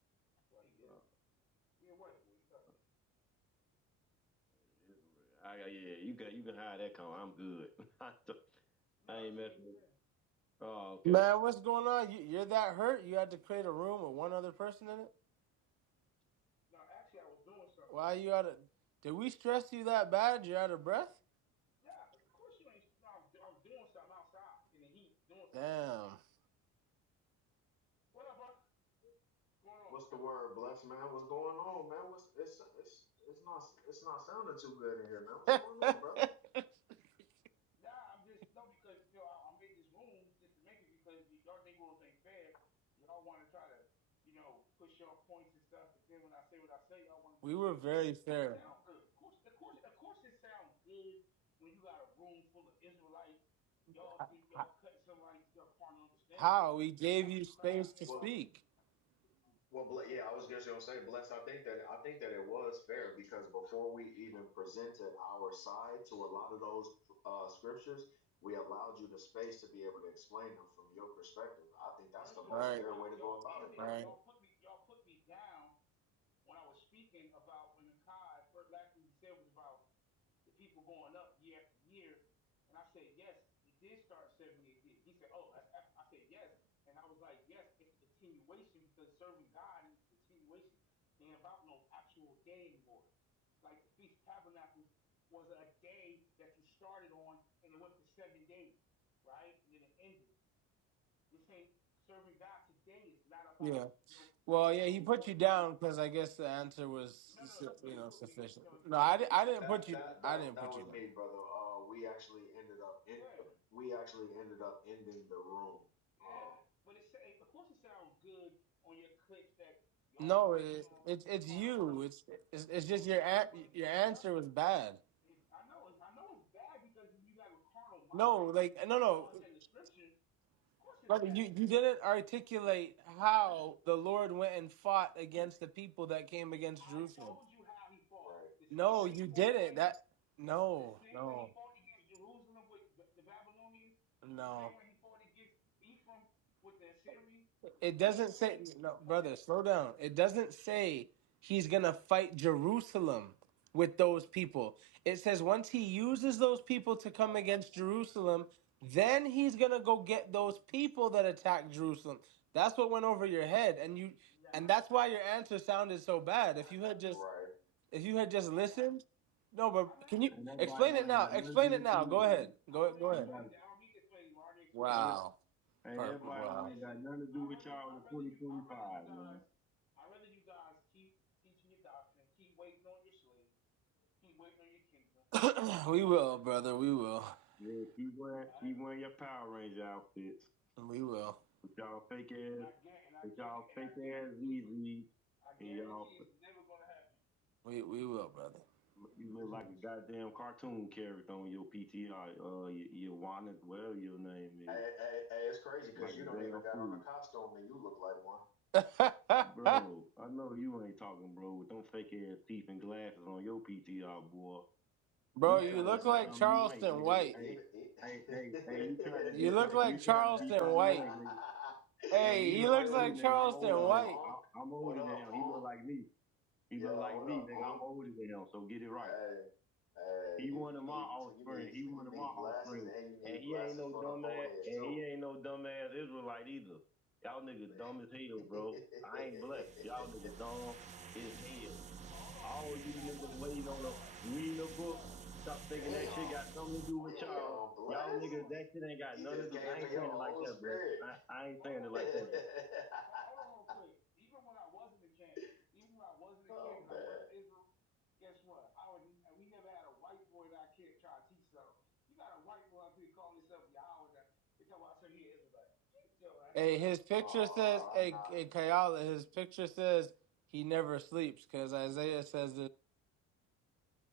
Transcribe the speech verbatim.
I got yeah. You can you can hide that comment. I'm good. I ain't messing with. Oh, okay. Man, what's going on? You, you're that hurt? You had to create a room with one other person in it? No, actually, I was doing something. Why you out of? Did we stress you that bad? You're out of breath? Yeah, of course you ain't. No, I'm doing something outside in the heat. Doing something. Damn. What up, bro? What's the word, bless man? What's going on, man? What's it's it's it's not it's not sounding too good in here, man. What's going on, bro? Nah, I'm just no because you know I, I made this room just to make it because y'all think rules ain't fair. Y'all want to try to you know push your points and stuff. But then when I say what I say, y'all want. We were very fair. Of course, of course, of course, it sounds good when you got a room full of Israelites. Y'all think y'all cutting somebody y'all can't understand. How we gave you space to well, speak. Well, yeah, I was just gonna say, bless. I think that I think that it was fair because before we even presented our side to a lot of those uh, scriptures, we allowed you the space to be able to explain them from your perspective. I think that's the most right. fair way to go about it. Right. Y'all put me, y'all put me down when I was speaking about when the Kai first last thing he said was about the people going up year after year, and I said yes, it did start seventy A D. He said, oh, I, I said yes. And I was like, yes, it's a continuation because serving God is a continuation. It ain't about no actual day anymore. Like the Feast of Tabernacles was a day that you started on and it went for seven days, right? And then it ended. This ain't serving God today. It's not about. Yeah. Well, yeah, he put you down because I guess the answer was, no, no, no, you know, sufficient. No, I, I didn't put you. That, that, I didn't put you down. That was me, brother. Uh, we actually ended up. In, we actually ended up ending the room. Yeah. But it, of course it sounds good on your clips that. No, it, it's it's you. It's it's it's just your your answer was bad. I know I know it's bad because you got a carnal mind. No, like no no. But you you didn't articulate how the Lord went and fought against the people that came against Jerusalem. I told you how he fought. No, you didn't. That no no. He fought against Jerusalem with the Babylonians. No. It doesn't say, no, brother, slow down. It doesn't say he's going to fight Jerusalem with those people. It says once he uses those people to come against Jerusalem, then he's going to go get those people that attack Jerusalem. That's what went over your head. And you, and that's why your answer sounded so bad. If you had just, if you had just listened, no, but can you explain it now? Explain it now. Go ahead. Go, go ahead. Wow. Hey, everybody wow. ain't got nothing to do with y'all in twenty twenty-five, man. I'd rather you guys keep teaching your doctrine, keep waiting on your slave, keep waiting on your kingdom. We will, brother, we will. Yeah, keep wearing, keep wearing your Power Ranger outfits. We will. With y'all fake ass, with y'all fake ass Z Z, and y'all. We we will, brother. You look like a goddamn cartoon character on your P T R, uh, your Wanted, whatever your name is. Hey, hey, hey it's crazy because like you don't even got on a costume and you look like one. Bro, I know you ain't talking, bro, with them fake ass teeth and glasses on your P T R, boy. Bro, you, you look like um, Charleston White. Hey, hey, hey, hey, you, you look like Charleston White. Hey, he looks like Charleston White. I'm older than him. He look like me. He look like me, nigga. I'm older than him, so get it right. Hey, hey, he one of my offspring. He one of my offspring. And he ain't no dumbass. And he ain't no dumbass Israelite either. Y'all niggas dumb as hell, bro. I ain't blessed. Y'all niggas dumb as hell. All you niggas waiting on a reading a book. Stop thinking that shit got something to do with y'all. Y'all niggas, that shit ain't got nothing to do. I ain't saying it like that, bro. I, I ain't saying it like that. Even when I wasn't a champ, even when I wasn't a champ, I was Israel. Guess what? I would, we never had a white boy that I can't try to teach something. You got a white boy up here calling himself Yahweh. They talk about something here, Israelite. Hey, his picture oh, says, oh, hey, nah. hey, Kayala, his picture says he never sleeps because Isaiah says that.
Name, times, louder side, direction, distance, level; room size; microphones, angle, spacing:
voice 1, 0.5-1.0 1.8-2.6 9.0-9.9 16.7-17.9 21.8-25.6 28.1-28.7 29.6-30.0 37.8-42.5 43.0-43.8 44.2-47.7 48.5-51.2 51.6-53.3 53.8-56.6 57.1-58.3 60.0-60.5 72.2-75.7 76.4-79.8 80.6-82.2 82.7-86.5 86.8-87.7 88.1-90.0 90.3-90.8 91.2-93.0 93.6-94.8 95.3-97.4 97.6-98.7 99.2-100.3 101.3-101.7 102.0-105.7 107.3-110.0 113.1-113.5 116.2-116.6 116.8-118.5 118.8-119.8 120.1-121.0 121.5-122.0 122.7-124.2 125.2-128.5 129.0-130.1 130.8-131.5 133.2-133.3 136.8-138.3 138.6-139.8 140.8-143.9 144.4-145.5 145.8-146.3 146.6-147.4 147.8-148.6 149.2-149.4 157.2-158.0 164.2-164.7 166.6-167.0 168.5-168.9 169.8-170.2 172.7-175.2 176.2-177.0 177.3-179.4 180.0-181.1 181.4-183.5 184.2-185.3 185.6-186.7 188.5-188.7 192.5-194.7 195.4-197.2 210.7-210.8 241.2-241.8 242.1-243.3 243.6-244.1 244.7-245.2 245.8-246.6 247.0-247.4 248.1-248.6 249.8-250.2 251.6-252.4 253.1-255.4 255.7-257.6 258.2-261.7 262.1-264.2 264.6-266.9 269.7-270.0, left 6 dB, 25° left, 3.3 m, -59 dB
voice 2, 4.8-7.7 8.0-8.3 9.1-9.7 10.6-11.2 170.3-172.5 173.1-173.5 174.9-175.2 175.8-179.4 187.6-190.4 191.8-192.7 193.2-195.0 195.6-196.0 199.0-204.8 206.0-207.0 209.6-214.6 215.5-217.5 218.0-221.4 222.2-226.0 226.7-229.1 230.4-232.9 233.2-236.8 237.2-238.8 239.0-240.7 241.1-241.8 242.4-243.9 244.2-245.0 245.5-247.6 247.9-252.3, left 1 dB, 5° left, 1.2 m, -46 dB
voice 3, 11.0-15.1 17.9-18.6 19.0-21.1 25.5-26.2 35.5-36.3 36.5-36.6 47.4-48.6 54.6-54.7 56.4-57.9 58.2-58.4 72.5-72.8 73.8-74.1 103.6-103.9 104.5-107.3 107.6-108.1 108.4-108.5 108.9-110.0 110.2-110.5 120.2-125.0 128.1-129.2 131.1-137.1 138.7-139.9 140.4-141.5 144.2-144.7 147.6-151.0 151.4-153.3 153.7-154.7 155.1-158.5 158.8-162.2 162.5-164.1 164.5-167.1 167.9-169.0 169.5-170.3 170.6-173.3 174.8-175.3 176.0-176.7 185.3-187.4 190.8-191.4 197.7-198.6 208.7-209.8 215.4-217.3 219.3-221.0 222.1-224.2 266.5-270.1 270.5-272.7, right 16 dB, 80° right, 0.5 m, -34 dB
voice 4, 29.9-36.3 58.1-58.2 59.4-66.9 67.2-68.0 68.4-74.0 109.6-113.2 113.7-115.9 116.2-116.6 138.2-138.5 167.1-167.5 199.4-199.7 204.7-208.4 215.6-216.3 217.1-219.8 220.3-223.1 223.6-224.3 224.8-225.6 226.8-227.8 228.9-229.4 229.9-235.0 237.7-237.9 238.5-239.8 241.2-241.3 245.7-246.4 247.1-248.3 249.1-251.0 251.9-253.5 255.4-255.5 256.5-257.3 267.2-268.3, left 6 dB, 55° left, 3.5 m, -46 dB
sound 1, 239.3-246.9, right 6 dB, 25° right, 0.6 m, -51 dB
13.0 x 4.6 x 4.7 m
cardioid pair, 170°, 30 cm